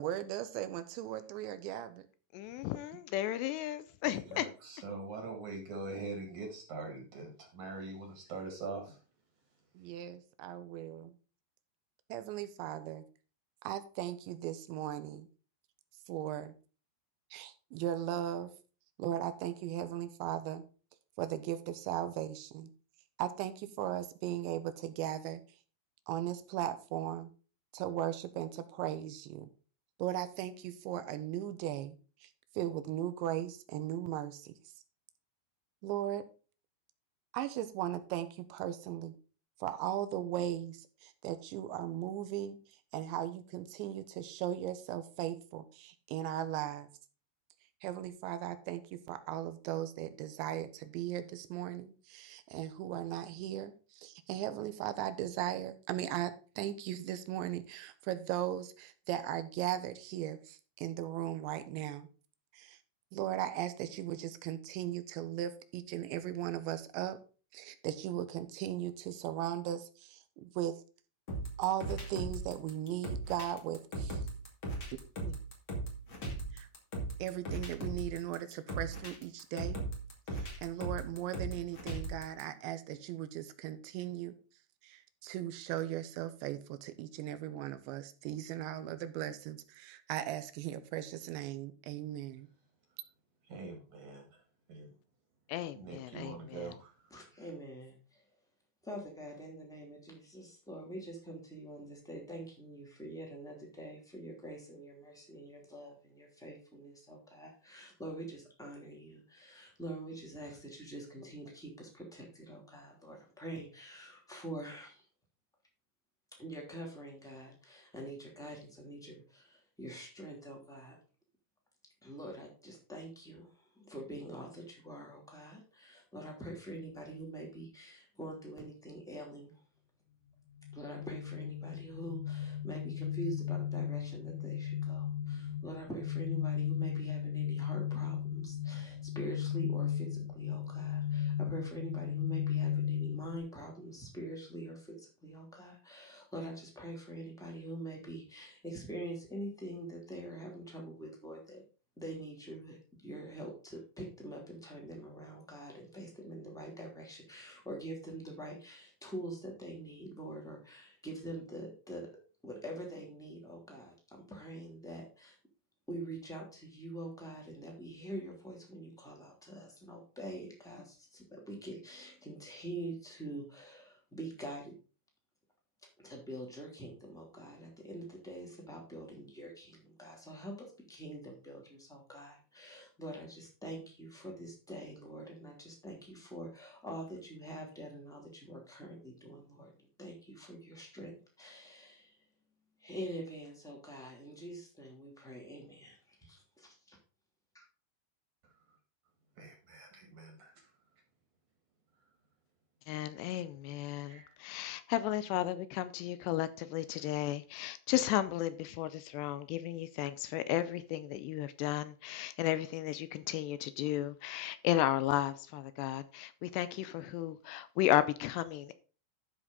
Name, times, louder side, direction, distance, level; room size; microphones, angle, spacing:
voice 1, 0.0-2.1 9.7-11.2 12.1-13.0 13.6-15.3 16.1-16.5 17.3-18.5 19.0-20.6 21.2-22.7 23.2-25.4 26.1-27.3 27.7-29.5 30.0-32.0 32.2-32.3 32.5-34.6 35.8-36.2 37.3-39.1 39.6-42.6 42.9-46.9 47.8-62.1 62.5-62.8 63.1-67.2 67.5-70.8 71.6-74.2 75.2-75.4 76.5-76.7 77.2-79.8 80.3-84.3 84.8-92.5, right 12 dB, 85° right, 3.0 m, -37 dB
voice 2, 2.3-4.5 95.5-96.7 202.9-218.7, left 13 dB, 80° left, 2.5 m, -34 dB
voice 3, 4.0-9.0 93.5-94.2 94.7-94.9 95.7-96.9 199.4-200.6 204.1-204.4, right 3 dB, 50° right, 2.7 m, -43 dB
sound 1, 71.3-82.4, right 2 dB, 35° left, 2.4 m, -38 dB
voice 4, 97.1-98.2 98.8-115.1 116.4-121.0 122.0-129.6 130.7-151.6 152.0-162.1 162.4-165.4 165.9-174.7 176.0-189.7 190.0-192.2 192.8-197.0 197.5-197.6, right 1 dB, ahead, 1.7 m, -45 dB
sound 2, 130.6-143.4, left 9 dB, 55° left, 1.8 m, -35 dB
12.5 x 6.1 x 4.0 m
omnidirectional pair, 5.2 m